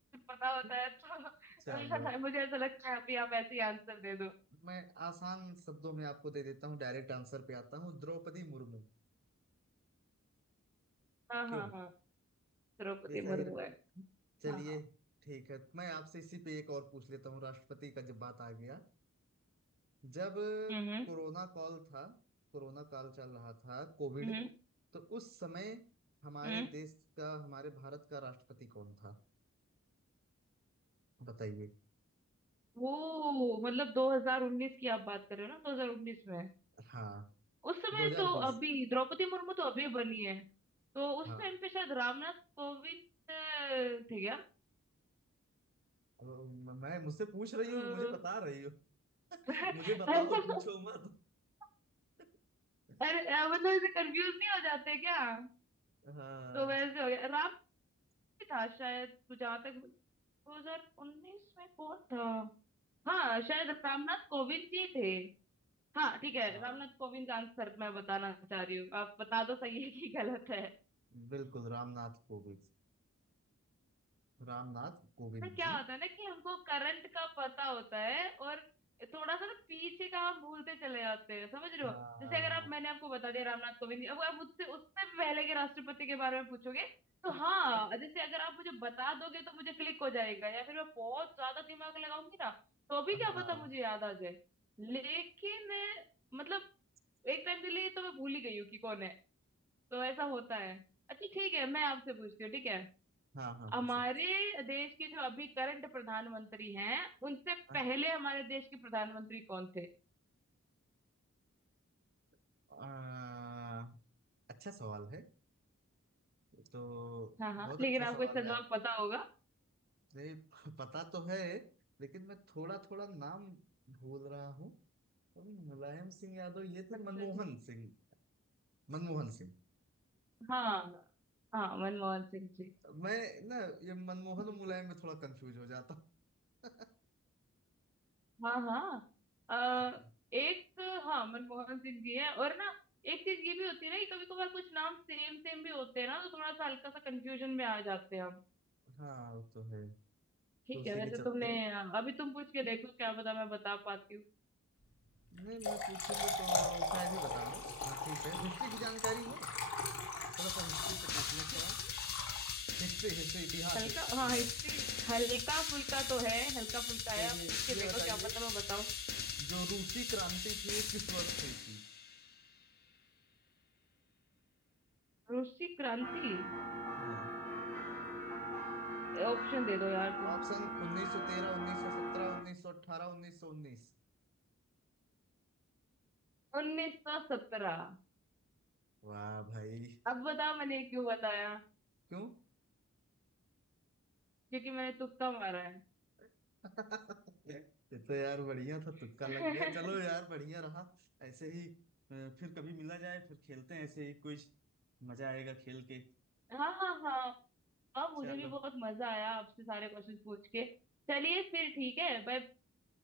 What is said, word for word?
पता होता है चलो, तो मुझे ऐसा लगता है अभी आप ऐसे ही आंसर दे दो। मैं आसान शब्दों में आपको दे देता हूँ, डायरेक्ट आंसर पे आता हूँ, द्रौपदी मुर्मू। हाँ क्यों? हाँ हाँ, द्रौपदी देखा मुर्मू है। गिरा। हाँ चलिए, हाँ। ठीक है, मैं आपसे इसी पे एक और पूछ लेता हूँ, राष्ट्रपति का जब बात आ गया। जब हम्म कोरोना काल था, कोरोना काल चल रहा था, कोविड, हम्म तो उस समय हमारे हम्म देश का, हमारे भारत का राष्ट्रपति कौन था? बताइए। वो मतलब दो हज़ार उन्नीस की आप बात कर रहे हो ना, दो हज़ार उन्नीस में? हाँ, उस समय तो दो हज़ार बीस। अभी द्रौपदी मुर्मू तो अभी बनी है, तो उस टाइम हाँ, पे शायद रामनाथ कोविंद अ, थे क्या? अब मैं, मुझसे पूछ रही हूँ, मुझे अ, बता रही हूँ। मुझे बताओ, पूछो मत। अरे अ, मतलब ऐसे कंफ्यूज नहीं हो जाते क्या? तो हाँ, वैसे हो गया राम भी था शायद, तो जहां तक दो हज़ार उन्नीस में कौन था? हाँ शायद रामनाथ कोविंद जी थे। हाँ ठीक है, हाँ, रामनाथ कोविंद का आंसर मैं बताना चाह रही हूँ, आप बता दो सही है कि गलत है। बिल्कुल रामनाथ कोविंद, रामनाथ तो कोविंद क्या जी। होता है ना कि हमको करंट का पता होता है, और थोड़ा सा ना पीछे का हम भूलते चले जाते हैं, समझ रहे हो? जैसे अगर आप, हाँ, मैंने आपको बता दिया रामनाथ कोविंद, अब आप मुझसे उससे पहले के राष्ट्रपति के बारे में पूछोगे, तो हाँ जैसे अगर आप मुझे बता दोगे तो मुझे क्लिक हो जाएगा, या फिर मैं बहुत ज्यादा दिमाग लगाऊंगी ना, तो अभी क्या पता हाँ, मुझे याद आ जाए। लेकिन मतलब एक टाइम के लिए तो मैं भूल ही गई हूँ कि कौन है। तो ऐसा होता है। अच्छा ठीक है, मैं आपसे पूछती हूँ, ठीक है? हाँ, हाँ, पूछो। हमारे देश के जो अभी करंट प्रधानमंत्री हैं, उनसे पहले हमारे देश के प्रधानमंत्री कौन थे? आ, अच्छा सवाल है, तो हाँ हाँ, बहुत लेकिन अच्छा आपको सवाल इसका है जवाब आप। पता होगा। नहीं, पता तो है, लेकिन मैं थोड़ा थोड़ा नाम भूल रहा हूँ। अभी मुलायम सिंह यादव ये थे, अच्छा अच्छा। मनमोहन सिंह, मनमोहन सिंह। हाँ हाँ, मनमोहन सिंह जी। मैं ना, ये मनमोहन और मुलायम में थोड़ा कंफ्यूज हो जाता हूँ। हाँ हाँ। अ, एक, हाँ मनमोहन सिंह जी है, और ना एक चीज ये भी होती है ना कि कभी कभार कुछ नाम सेम सेम भी होते हैं ना, तो थोड़ा सा हल्का सा कंफ्यूजन में आ जाते हैं हम। हाँ, वो तो है, तो ठीक है, उसी के वैसे तुमने चलते। अ, अभी तुम पूछ के देखो, क्या पता मैं बता पाती हूँ। नहीं, मैं पूछूंगा तो शायद ही बता दो। हाँ, ठीक है, हिस्ट्री की जानकारी है, थोड़ा सा हिस्ट्री से पूछ लो सवाल। हिस्ट्री, हिस्ट्री, इतिहास, हल्का, हाँ इतिहास। हिस्ट्री हल्का फुल्का तो है, हल्का फुल्का है, आप चलिए, पूछ के ये देखो, क्या बताइए, पता मैं बताऊं। जो रूसी क्रांति थी वो किस वर्ष हुई थी? रूसी क्रांति? हाँ, ऑप्शन दे दो यार तुम। ऑप्शन उन्नीस सौ तेरह, उन्नीस सौ सत्रह, उन्नीस सौ अठारह, उन्नीस सौ उन्नीस। उन्नीस सौ सत्रह। वाह भाई। अब बताओ मैंने क्यों बताया? क्यों? क्योंकि मैंने तुक्का मारा है। ये तो यार बढ़िया था, तुक्का लग गया, चलो यार बढ़िया रहा। ऐसे ही अ, फिर कभी मिला जाए, फिर खेलते हैं ऐसे ही कुछ, मजा आएगा खेल के। हाँ हाँ हाँ। हाँ मुझे भी चलो, बहुत मजा आया आपसे सारे क्वेश्चन पूछ के। चलिए फिर ठीक है, बाय।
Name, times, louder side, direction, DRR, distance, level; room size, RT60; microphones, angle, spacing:
voice 1, 0.3-4.3 11.3-11.9 12.8-13.7 14.5-14.6 20.7-21.1 24.2-24.5 26.4-26.7 32.8-36.5 37.6-40.4 40.9-43.0 43.3-44.4 47.7-48.2 49.5-50.6 53.0-55.5 56.5-57.5 58.5-59.9 60.5-62.5 63.0-65.3 65.9-70.7 75.4-78.6 79.1-81.9 82.2-86.9 87.2-92.5 92.9-94.4 94.8-96.0 96.3-96.6 97.2-99.1 99.9-100.8 101.2-102.9 103.7-109.9 117.4-119.3 127.2-127.5 130.5-131.0 131.5-132.7 138.4-139.0 139.5-140.0 140.3-142.7 143.0-148.4 150.7-154.2 161.5-161.6 163.7-167.3 167.7-168.9 175.3-176.5 179.1-180.4 186.5-188.0 190.0-191.6 194.5-195.8 199.2-199.8 206.5-207.3 207.9-210.7 211.1-212.4, right 2 dB, 10° right, 4 dB, 0.8 m, -39 dB
voice 2, 1.6-2.2 4.6-8.8 11.5-11.7 13.1-13.5 14.4-14.9 15.3-18.8 20.0-20.8 21.1-22.1 22.5-24.4 24.9-25.8 26.2-26.9 27.2-29.1 31.2-31.7 36.8-37.2 37.9-38.5 41.2-41.5 46.2-48.7 49.3-51.1 52.9-53.0 56.0-56.7 66.5-66.8 71.1-72.6 74.4-75.8 81.8-82.7 93.1-93.6 103.3-103.7 107.7-107.8 112.7-113.9 114.6-115.2 116.5-118.6 120.1-121.6 122.0-123.6 123.9-124.7 125.4-127.9 128.9-129.5 132.8-135.8 136.6-136.9 148.9-149.9 150.7-151.3 155.3-159.5 160.4-161.8 162.8-164.5 167.2-168.3 169.4-171.8 177.0-177.3 180.2-183.8 189.0-190.0 192.1-192.3 196.2-196.3 196.6-197.2 197.4-197.6 197.9-200.8 201.2-201.7 202.1-204.5 205.0-206.0 208.2-208.5, right 3 dB, 45° right, 8 dB, 1.2 m, -44 dB
Trickle dribble / Fill (with liquid), 155.4-162.8, left 3 dB, 85° left, 4.5 m, -39 dB
sound 1, 160.4-172.3, left 7 dB, 45° left, 1.1 m, -40 dB
sound 2, 176.0-182.4, right 1 dB, 10° left, 3.1 m, -41 dB
13.0 x 11.0 x 3.3 m, 0.34 s
head